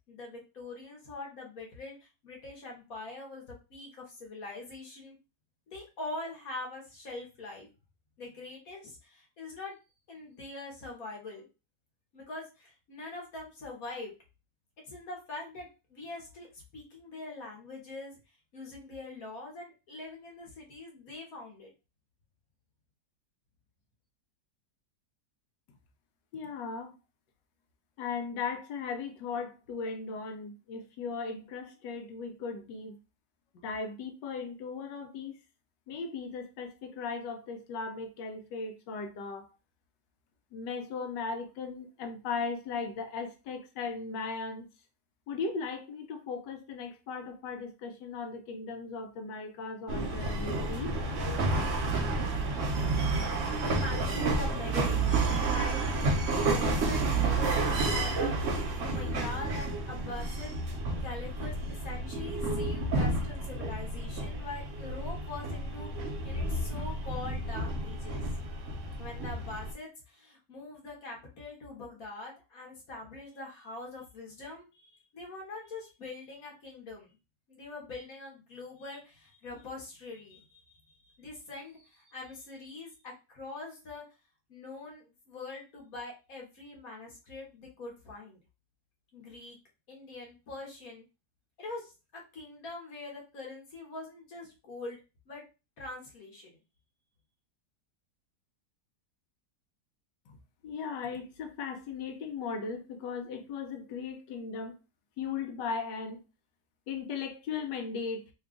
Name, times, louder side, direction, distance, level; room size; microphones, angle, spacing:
voice 1, 0.1-5.2 5.7-7.7 8.2-9.8 10.1-11.4 12.1-14.1 14.9-18.2 18.5-21.7 53.6-65.9 66.2-68.3 69.0-77.1 77.5-84.0 84.5-88.4 89.1-89.6 89.9-91.0 91.6-95.0 95.3-95.4 95.8-96.6, left 2 dB, 60° left, 1.4 m, -43 dB
voice 2, 26.3-26.9 28.0-33.0 33.6-35.4 35.9-39.5 40.5-44.7 45.3-50.9 100.6-104.8 105.2-106.2 106.9-108.3, left 5 dB, 80° left, 1.4 m, -37 dB
sound 1, 49.9-69.7, right 2 dB, 55° right, 1.0 m, -30 dB
3.3 x 2.3 x 3.7 m
omnidirectional pair, 1.8 m